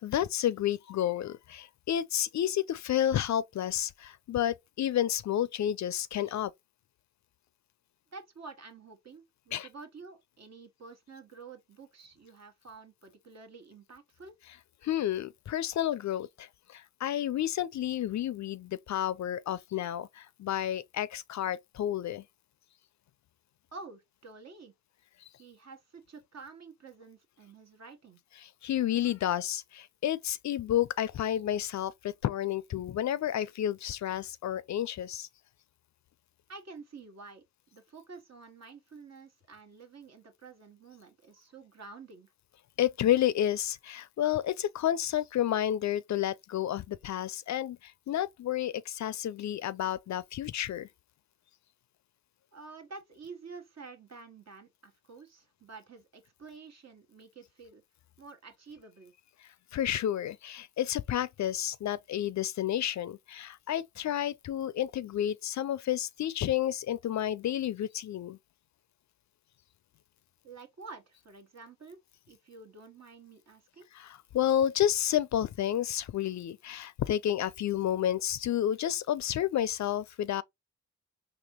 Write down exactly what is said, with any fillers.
That's a great goal. It's easy to feel helpless, but even small changes can up. That's what I'm hoping. What about you? Any personal growth books you have found particularly impactful? Hmm, personal growth. I recently reread The Power of Now by Eckhart Tolle. Oh, Tole. He has such a calming presence in his writing. He really does. It's a book I find myself returning to whenever I feel stressed or anxious. I can see why. The focus on mindfulness and living in the present moment is so grounding. It really is. Well, it's a constant reminder to let go of the past and not worry excessively about the future. Uh, that's easier said than done, of course, but his explanation make it feel more achievable. For sure. It's a practice, not a destination. I try to integrate some of his teachings into my daily routine. Like what, for example, if you don't mind me asking? Well, just simple things, really. Taking a few moments to just observe myself without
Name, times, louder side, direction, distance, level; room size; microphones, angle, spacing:
voice 1, 0.0-6.5 9.5-9.7 14.8-22.2 25.2-25.3 28.4-35.3 42.8-50.9 59.7-68.4 73.9-80.4, left 11 dB, 60° left, 0.4 m, -30 dB
voice 2, 8.1-14.3 23.7-24.7 25.4-28.2 36.5-37.4 37.7-42.3 52.5-57.8 58.2-59.1 70.4-72.0 72.3-73.9, right 4 dB, 55° right, 1.4 m, -49 dB
4.1 x 2.8 x 3.0 m
supercardioid pair, 45°, 33 cm